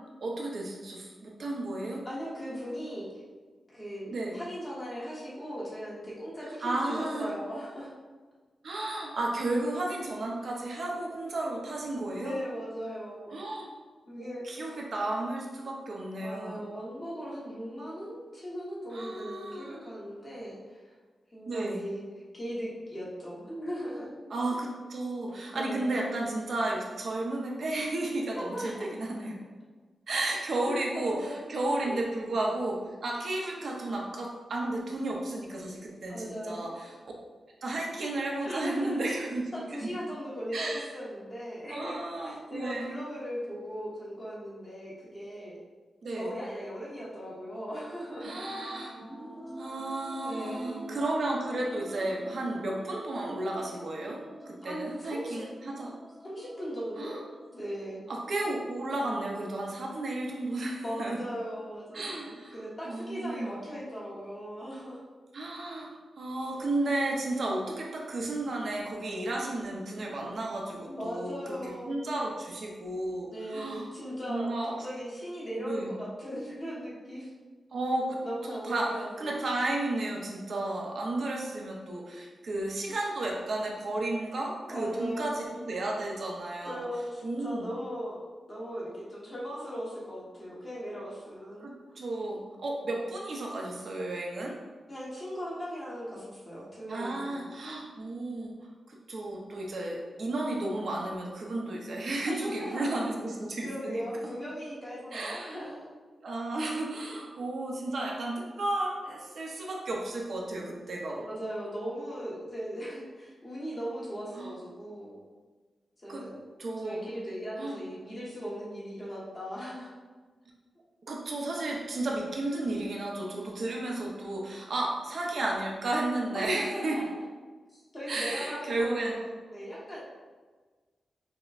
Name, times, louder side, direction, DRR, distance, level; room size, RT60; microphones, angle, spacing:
voice 1, 0.2-2.0 4.1-4.4 6.6-7.3 8.6-12.4 13.3-13.7 14.2-16.6 18.9-19.9 21.5-21.8 24.3-29.4 30.1-37.0 37.6-39.4 39.8-39.9 40.5-40.9 41.7-43.0 46.0-46.3 48.2-48.9 49.6-54.2 54.5-55.9 57.0-57.2 58.1-61.2 61.9-62.6 62.9-63.5 65.3-73.9 74.3-74.7 75.6-75.9 77.7-78.9 79.2-86.8 87.2-87.7 91.6-94.6 96.9-98.5 98.9-104.0 105.1-105.6 106.2-111.2 114.3-114.5 116.1-116.2 116.6-117.0 117.6-117.8 121.1-127.0 128.1-129.1, right 2 dB, 55° right, -1 dB, 0.6 m, -33 dB
voice 2, 2.0-3.2 3.7-7.9 12.2-13.4 14.1-14.7 16.2-20.9 21.3-22.0 22.3-24.1 25.5-26.0 28.3-28.8 30.7-32.0 33.6-33.7 36.1-36.7 38.4-39.1 39.5-45.6 46.1-48.3 50.2-51.0 54.6-55.4 56.2-57.2 57.5-58.0 60.8-65.0 70.9-72.1 73.3-77.3 78.2-79.5 84.7-85.5 86.6-88.2 88.5-92.0 94.9-97.4 102.2-103.1 103.6-105.9 107.1-107.2 107.8-108.3 111.3-115.2 116.0-116.3 116.8-119.9 126.3-127.1 127.7-130.0, equal, 20° left, -7 dB, 1.1 m, -38 dB
sound 1, 48.2-61.7, equal, 15° right, 0.4 m, -47 dB
6.0 x 2.2 x 2.4 m, 1.4 s
wide cardioid pair, 150°, 0 cm